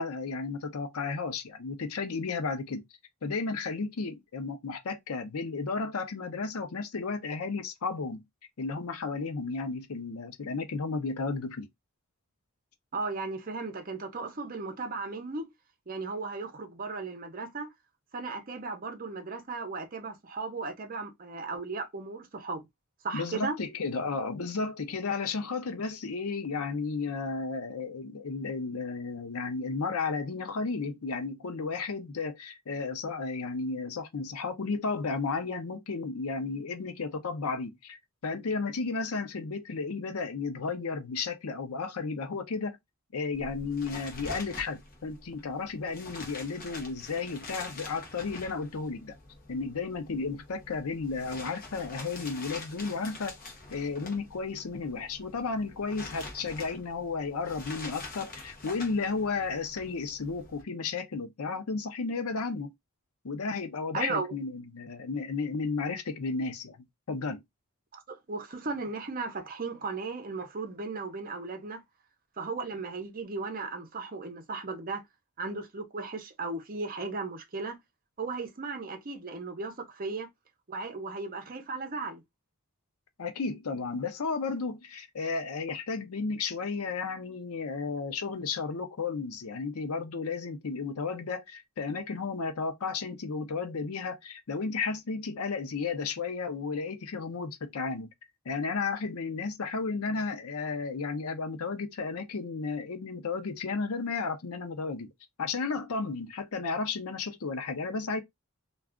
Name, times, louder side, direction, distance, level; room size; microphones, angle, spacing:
voice 1, 0.0-2.8 3.2-8.2 8.6-11.7 23.1-42.8 43.1-49.1 49.5-62.7 63.2-67.4 83.2-98.1 98.5-105.1 105.4-108.2, left 4 dB, 75° left, 0.6 m, -33 dB
voice 2, 12.9-15.5 15.9-17.7 18.1-22.7 23.0-23.6 63.9-64.3 68.1-71.8 72.4-75.0 75.4-77.8 78.2-80.3 80.7-82.2, right 3 dB, 40° right, 0.6 m, -36 dB
sound 1, 43.3-60.6, left 3 dB, 40° left, 0.9 m, -45 dB
2.4 x 2.3 x 3.5 m
head